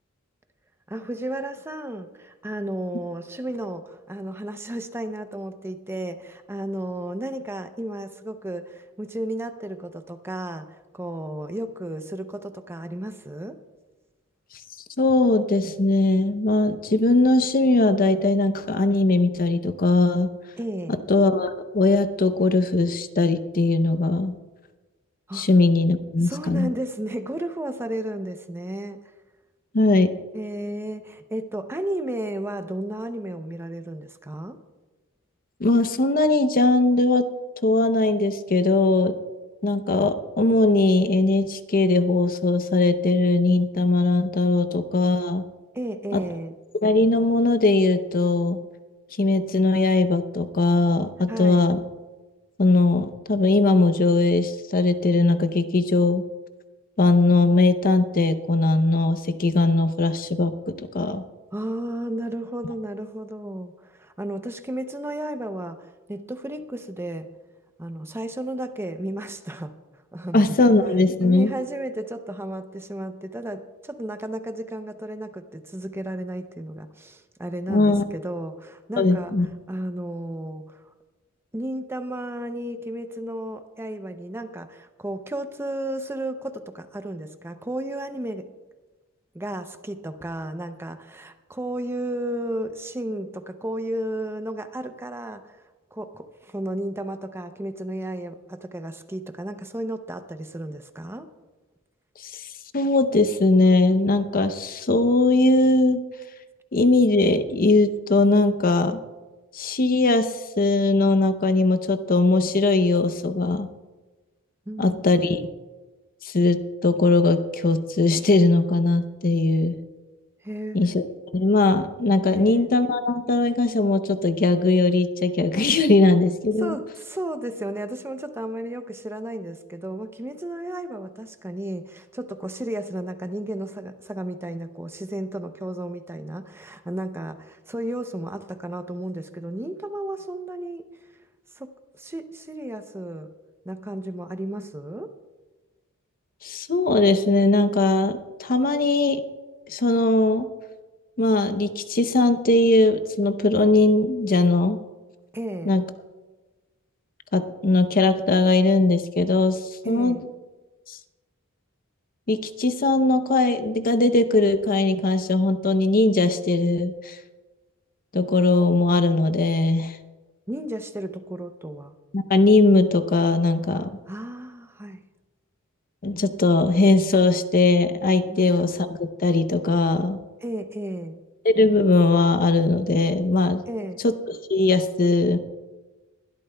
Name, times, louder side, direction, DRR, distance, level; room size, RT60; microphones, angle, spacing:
voice 1, 0.9-13.6 20.6-21.0 25.3-25.5 26.2-29.0 30.3-34.6 45.7-46.6 51.3-51.7 61.5-67.3 67.8-69.7 70.1-70.6 71.2-79.3 79.7-80.8 81.5-88.5 89.3-95.6 95.9-101.3 114.7-115.2 120.4-120.9 122.3-122.7 126.6-140.9 141.5-143.3 143.7-145.1 155.3-155.8 159.8-160.3 170.5-171.9 174.1-175.0 178.3-178.5 180.4-181.2 183.7-184.0, right 1 dB, 10° right, 8 dB, 0.6 m, -33 dB
voice 2, 15.0-20.3 21.1-24.3 25.3-26.7 29.7-30.1 35.6-37.3 37.6-39.1 39.6-45.4 46.1-46.2 46.8-48.6 49.2-51.8 52.6-56.2 57.0-61.2 70.3-71.5 77.7-78.0 79.0-79.5 102.2-102.4 102.7-106.0 106.7-109.0 109.5-113.7 114.8-115.4 116.2-119.8 120.7-121.0 121.3-126.8 146.4-149.2 149.7-150.5 151.2-154.8 155.7-155.8 157.3-159.6 159.8-160.2 160.9-161.0 162.3-167.2 168.1-170.0 172.1-173.9 176.0-180.2 181.4-183.6 184.0-185.4, left 2 dB, 40° left, 11 dB, 0.7 m, -20 dB
22.0 x 12.5 x 2.2 m, 1.2 s
head